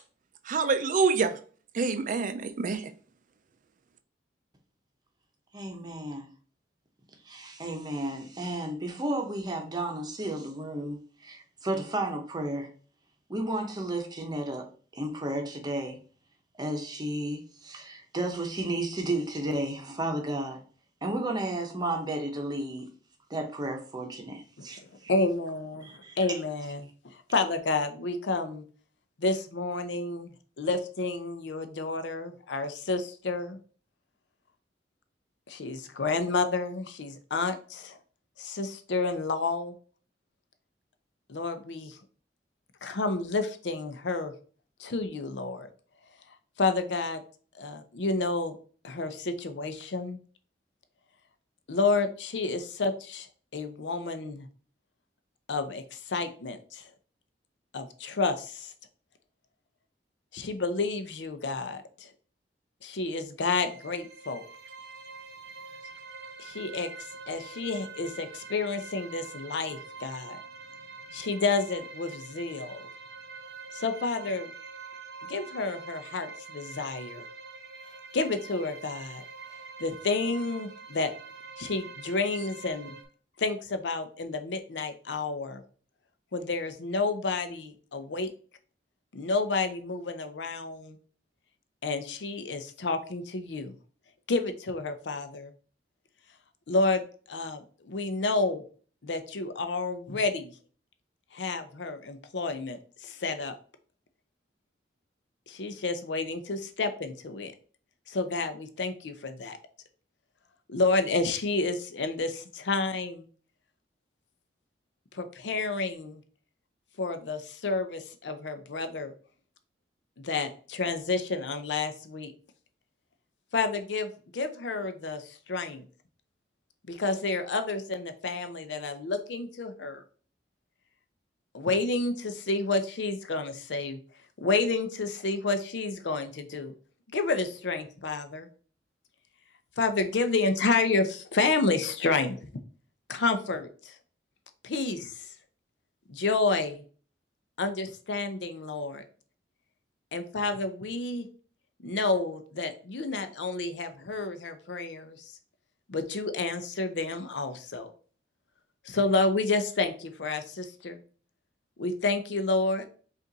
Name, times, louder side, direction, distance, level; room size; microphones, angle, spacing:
voice 1, 0.5-1.4 1.7-2.9, right 4 dB, 50° right, 0.4 m, -26 dB
voice 2, 5.5-6.3 7.2-12.7 13.3-14.7 14.9-16.0 16.6-20.6 21.0-22.9 23.3-25.1 25.8-26.4, right 1 dB, 25° right, 0.8 m, -33 dB
voice 3, 24.6-28.6 29.2-30.3 30.6-33.6 35.5-38.0 38.4-39.7 41.3-42.0 42.8-44.3 44.8-45.7 46.6-47.2 47.5-48.6 48.8-50.2 51.7-53.3 53.5-54.5 55.5-56.8 57.7-58.7 60.3-62.1 62.8-64.5 66.4-70.4 71.1-72.9 73.7-74.5 75.2-77.2 78.1-79.2 79.8-81.1 81.6-83.0 83.4-85.6 86.3-88.3 89.1-91.0 91.8-93.7 94.3-95.5 96.7-97.0 97.3-98.6 99.0-100.5 101.3-103.6 105.5-107.5 108.1-109.6 110.7-113.3 115.1-116.2 117.0-119.1 120.2-122.3 123.5-125.8 126.9-130.0 131.5-134.0 134.4-136.7 137.1-138.5 139.8-142.4 143.1-144.0 144.6-145.3 146.1-146.8 147.6-149.0 150.1-151.3 151.8-155.3 155.9-157.9 158.8-161.0 161.8-162.9, left 3 dB, 85° left, 0.6 m, -30 dB
sound 1, 63.5-83.0, right 4 dB, 70° right, 0.8 m, -45 dB
5.3 x 2.5 x 3.9 m
head